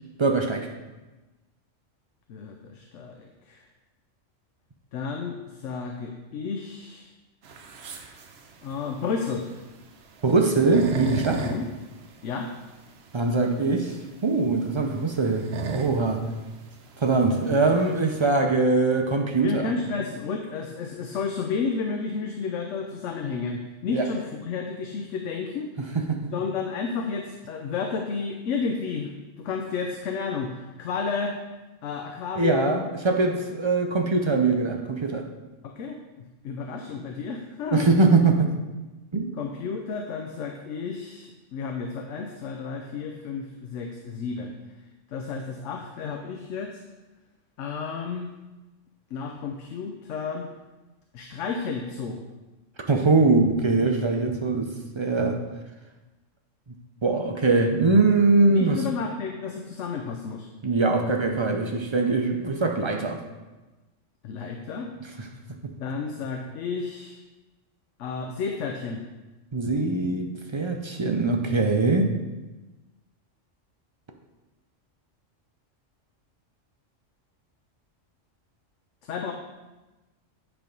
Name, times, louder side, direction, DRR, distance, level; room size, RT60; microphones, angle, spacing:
voice 1, 0.2-0.7 10.2-11.5 13.1-13.9 14.2-16.3 17.0-19.7 23.9-24.0 25.9-26.2 32.4-35.3 37.7-38.5 39.1-39.3 52.9-55.4 57.0-58.8 60.6-63.2 69.5-72.1, right 3 dB, 40° right, 3 dB, 0.4 m, -22 dB
voice 2, 2.3-3.6 4.9-7.1 8.6-9.5 11.4-11.7 12.2-12.5 19.4-25.7 26.3-31.4 31.8-32.8 33.2-33.4 35.6-37.9 39.3-44.5 45.1-46.8 47.6-48.3 49.1-50.5 51.1-52.2 58.5-60.5 64.2-64.9 65.8-67.2 68.0-69.0 79.1-79.3, left 5 dB, 75° left, 3 dB, 1.0 m, -32 dB
sound 1, 7.4-18.3, right 5 dB, 60° right, 0.9 m, -37 dB
9.0 x 3.5 x 5.2 m, 1.1 s
omnidirectional pair, 1.3 m